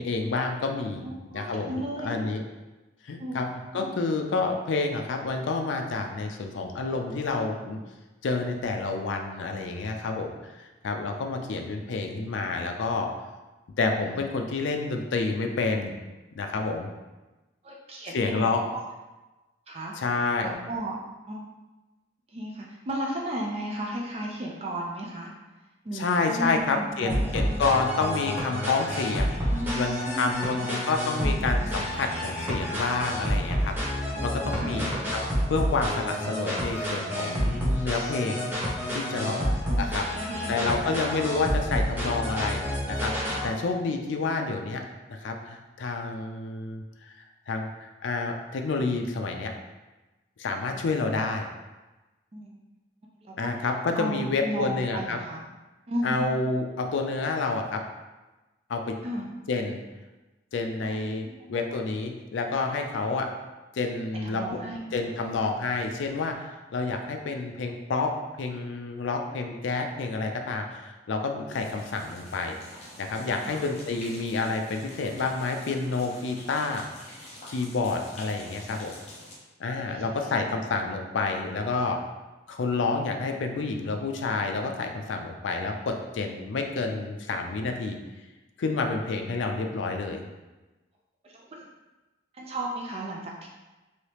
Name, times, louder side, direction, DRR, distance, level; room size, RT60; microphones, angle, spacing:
voice 1, 0.0-1.1 1.3-1.7 2.0-2.4 3.0-3.5 3.7-7.8 8.2-13.1 13.8-16.0 16.4-16.9 18.1-18.6 20.0-20.5 25.9-39.5 39.8-40.0 40.5-42.6 42.9-43.1 43.4-44.8 45.1-49.5 50.4-51.4 53.4-55.2 56.0-57.8 58.7-58.9 59.5-59.8 60.5-63.3 63.7-64.6 64.9-72.6 73.0-76.8 77.5-79.0 79.6-82.0 82.5-88.0 88.6-90.2, left 3 dB, 75° left, 4 dB, 0.4 m, -29 dB
voice 2, 1.0-2.2 3.2-3.4 3.7-3.9 17.6-18.8 19.7-19.9 20.4-21.0 21.3-21.4 22.3-25.3 25.8-27.6 29.5-30.7 31.2-31.8 34.5-34.8 39.1-39.4 39.7-40.8 43.3-43.7 52.3-52.6 53.2-53.5 53.9-55.4 55.9-56.3 59.0-59.3 60.8-61.5 64.2-64.8 73.4-73.6 79.9-80.1 91.2-91.7 92.3-93.5, right 1 dB, 30° right, -1 dB, 0.4 m, -35 dB
sound 1, 27.1-43.5, equal, 10° right, 0.8 m, -29 dB
sound 2, 71.5-79.4, left 1 dB, 35° left, 0.7 m, -46 dB
3.3 x 2.7 x 2.9 m, 1.1 s
head